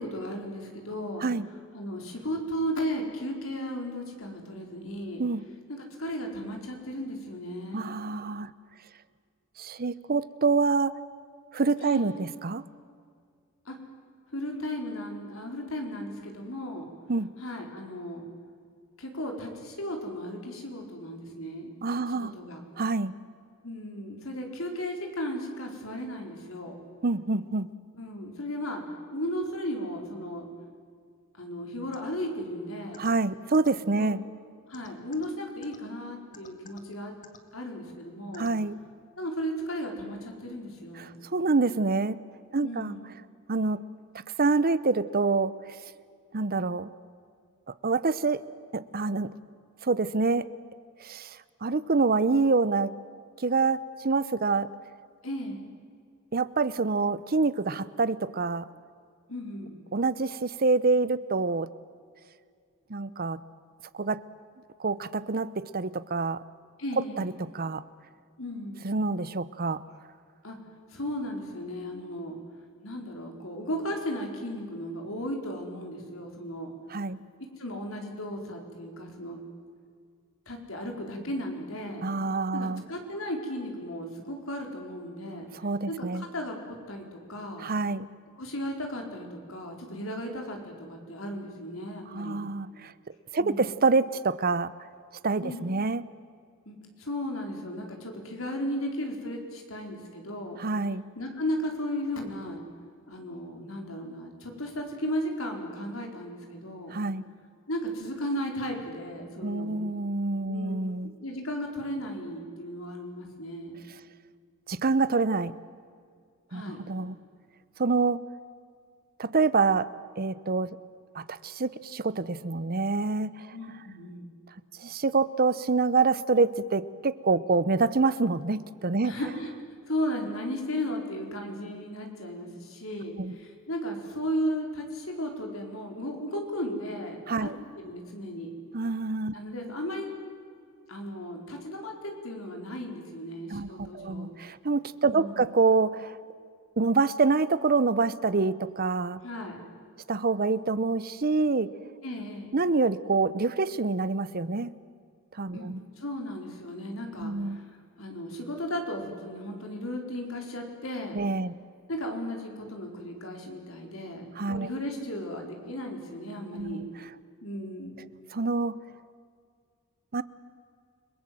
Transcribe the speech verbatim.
ことがあるんですけど、はい。あの、仕事で休憩や運動時間が取れずに、うん。なんか疲れが溜まっちゃってるんですよね。ああ、仕事はフルタイムですか？あ、フルタイムなんあ、フルタイムなんですけども、うん。はい、あの、結構立ち仕事の歩き仕事なんですね、仕あ事が。あ、はい。うん、それで休憩時間しか座れないんですよ。うんうんうん。うん、それで、まあ、運動するにも、その、あの、日頃歩いてるんで、はい、そうですうん、ね。はい、運動しなくていいかなっていう気持ちがああるんですけども、はい。なんかそれで疲れが溜まっちゃってるんですよ。そうなんですね。なんか、うん。あの、たくさん歩いてると、なんだろう、あ私、え、あの、そうですね。歩くのはいいような気がしますが、ええ。やっぱりその筋肉が張ったりとか、うんうん。同じ姿勢でいると、なんかそこがこう硬くなってきたりとか、ええ凝ったりとええ。かうん。するのでしょうか？あ、そうなんですよね。あの、なんだろう、こう動かしてない筋肉の方が多いとは思うんですよ。その、はい。いつも同じ動作っていうか、その、立って歩くだけなので、なんかああ、使ってない筋肉もすごくあると思うんで、そうでなんかすね。肩が凝ったりとか、はい。腰が痛かったりとか、ちょっと膝が痛かったりとかってあるんですよね、やっぱり。ああ、せめてスうん。トレッチとかしたいですうんうん。ね。うん、そうなんですよ。なんかちょっと気軽にできるストレッチしたいんですけど、はい。なかなかそういう風な、あの、なんだろうな、ちょっとした隙間時間も考えたんですけど、はい。なんか続かないタイプで、そうーいうのも。うん。ん。で、時間が取れないっていうのはありますね。時間が取れない。なるはい。ほど。その、例えば、えっと、あ、立ちしぎ仕事ですもんね。うんうん。立ち仕事をしながらストレッチって結構こう目立ちますもんね、きっとね。そうなんです。何してるのっていう感じになっちゃいますし、うん。なんかそういう立ち仕事でも、う動くんで、はい。歩いてるんで常に。ああ、なので、あんまりあの、立ち止まってっていうのがないんですよね、仕なるほど。事上。でもきっとどっかうん。こう、伸ばしてないところを伸ばしたりとかはい。した方がいいと思うし、ええええ。何よりこうリフレッシュになりますよね、多分。うん、そうなんですよね。なんか、うん。あの、仕事だと普通にほんとにルーティン化しちゃって、ええ、なんかおんなじことの繰り返しみたいで、こうリはい。フレッシュはできないんですよね、あんまり。うん。うん。その、ま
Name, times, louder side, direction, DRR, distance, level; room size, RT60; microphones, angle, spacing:
voice 1, 0.0-1.2 1.7-5.2 5.8-8.0 11.8-12.1 13.7-13.8 14.3-16.9 17.4-18.3 19.0-21.7 22.2-22.6 23.6-26.8 27.9-28.8 29.1-30.5 31.4-33.0 33.9-34.3 34.7-37.1 37.5-38.5 39.2-41.2 42.6-43.1 55.2-55.7 59.3-59.8 66.8-67.3 68.4-68.8 70.4-70.6 70.9-72.4 72.8-76.7 77.6-79.4 80.5-82.0 82.5-85.5 85.9-87.7 88.4-92.4 93.4-93.7 95.4-95.7 96.6-100.6 101.2-102.6 103.1-106.9 107.7-109.8 110.4-110.7 111.0-113.8 116.5-116.8 123.5-124.3 129.0-129.5 129.9-138.5 139.3-140.2 140.9-144.3 145.0-145.5 149.2-149.6 152.0-152.5 155.5-155.7 156.0-157.7 158.0-161.2 161.9-166.8 167.4-168.1, equal, 75° left, 2 dB, 4.6 m, -35 dB
voice 2, 7.7-8.5 9.6-10.9 11.5-12.6 17.1-17.3 21.8-22.3 22.8-23.1 27.0-27.7 33.0-34.2 38.4-38.8 41.3-42.2 42.5-43.0 43.5-43.8 44.4-45.5 46.3-46.9 47.8-48.4 48.7-49.3 49.8-50.5 51.0-51.4 51.6-52.9 53.4-53.8 54.0-54.7 56.3-58.7 59.9-61.7 62.9-63.4 63.9-64.2 64.8-66.4 67.0-67.8 68.8-69.8 76.9-77.2 82.0-82.8 85.6-86.2 87.6-88.1 92.1-92.9 93.3-94.7 95.2-96.0 100.6-101.0 106.9-107.2 109.4-111.1 114.7-115.5 116.5-116.6 116.9-117.2 117.8-118.2 119.2-119.9 120.2-120.7 121.1-123.4 124.8-129.1 133.2-133.3 137.3-137.6 138.7-139.4 143.5-146.1 146.8-149.2 150.1-151.7 152.5-154.7 155.4-155.8 157.2-157.6 161.1-161.5 164.4-164.7 166.5-166.9 168.3-168.8 170.1-170.2, right 3 dB, 45° right, 16 dB, 0.8 m, -26 dB
sound 1, 31.9-32.0 32.9-33.1 33.5-33.7 34.7-35.3 35.6-35.8 36.3-36.8 37.2-37.4 38.3-38.5, left 6 dB, 40° left, 1.9 m, -49 dB
30.0 x 21.0 x 7.8 m, 2.2 s
head